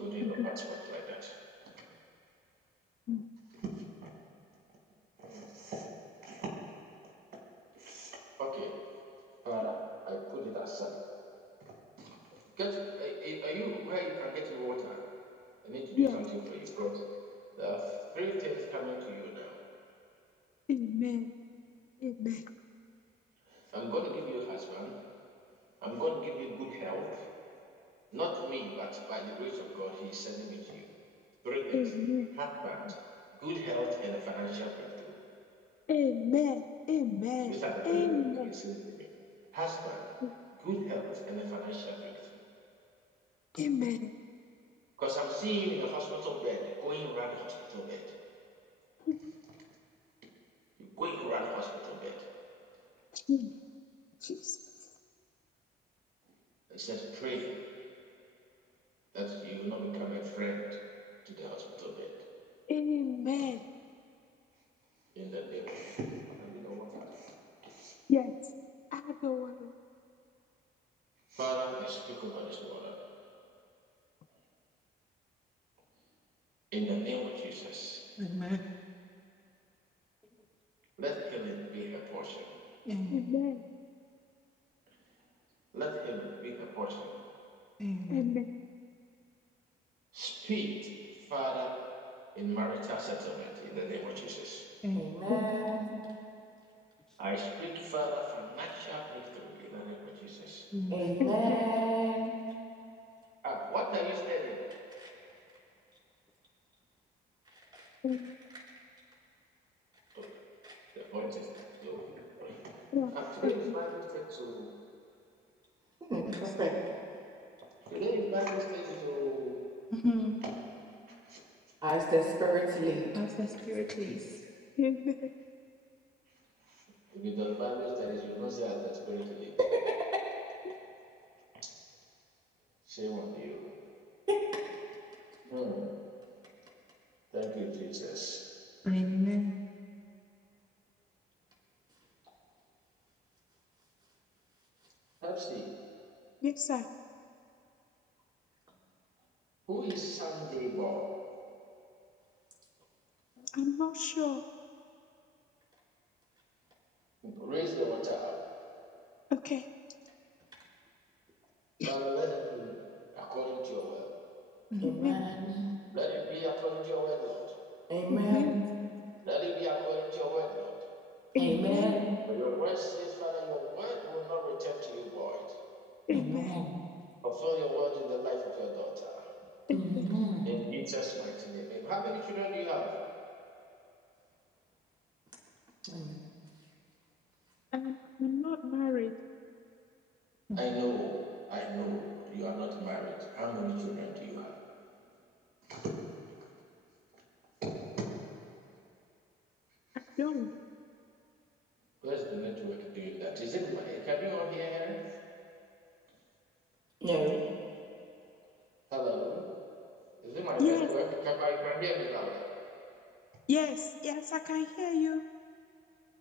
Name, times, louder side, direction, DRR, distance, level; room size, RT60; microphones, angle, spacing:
voice 1, 0.0-1.3 4.0-4.1 5.2-5.9 6.2-6.5 7.8-8.7 9.4-9.8 10.1-11.0 11.7-12.2 12.6-15.0 15.6-16.9 17.6-19.6 23.5-24.9 25.8-27.3 28.1-30.9 31.4-31.8 32.4-32.8 33.4-35.2 37.5-38.2 38.4-39.1 39.5-40.0 40.6-42.4 45.0-48.0 50.8-52.1 56.7-57.5 59.1-60.7 61.3-62.1 65.2-66.1 66.4-67.3 67.6-67.9 71.3-73.0 76.7-78.0 81.0-82.5 85.7-87.2 90.1-90.8 91.3-91.7 92.4-94.6 97.2-100.7 103.4-104.6 110.1-110.3 111.0-112.1 112.4-112.9 113.1-114.7 117.8-119.5 121.3-121.4 127.1-129.5 131.5-131.7 132.9-133.7 135.5-135.9 137.3-138.4 145.2-145.7 149.7-151.1 157.2-158.3 161.8-162.8 163.1-164.1 165.9-167.4 169.2-170.9 172.3-175.6 177.2-179.3 180.4-182.9 190.5-191.2 191.5-194.6 195.7-195.9 197.6-197.8 202.0-205.0 208.9-209.4 210.2-212.5, equal, 65° right, -1 dB, 5.2 m, -36 dB
voice 2, 20.7-21.3 22.0-22.4 31.7-32.3 32.8-32.9 35.9-38.5 40.2-40.3 43.6-44.1 49.0-49.2 53.1-53.5 54.2-54.6 62.7-63.6 68.1-68.3 68.9-69.7 83.1-83.6 88.1-88.5 95.3-95.6 95.9-96.0 101.2-101.7 108.0-108.3 112.9-113.1 113.4-113.7 124.8-125.3 146.4-146.9 153.4-154.4 159.3-159.7 161.8-162.0 164.8-165.3 168.1-168.6 171.3-172.0 176.1-176.7 179.7-180.2 187.7-189.1 200.2-200.5 210.6-210.9 213.5-215.2, left 8 dB, 50° left, 8 dB, 0.7 m, -32 dB
voice 3, 78.2-78.6 82.8-83.2 87.8-88.2 94.8-95.0 100.7-101.2 116.1-116.4 119.9-120.4 123.1-124.4 138.8-139.6 164.7-164.9 176.1-176.2 190.5-190.6, left 1 dB, 5° left, -3 dB, 1.5 m, -33 dB
voice 4, 94.9-95.9 100.9-102.3 105.0-105.1 107.7-107.9 110.6-110.8 116.0-116.8 121.8-123.1 129.6-130.0 134.3-134.4 164.8-165.7 167.9-168.6 171.4-172.1 176.1-176.8 179.7-180.5 185.8-186.2 207.0-207.4, right 1 dB, 25° right, -4 dB, 4.6 m, -31 dB
27.0 x 23.0 x 2.3 m, 2.6 s
cardioid pair, 155°, 17 cm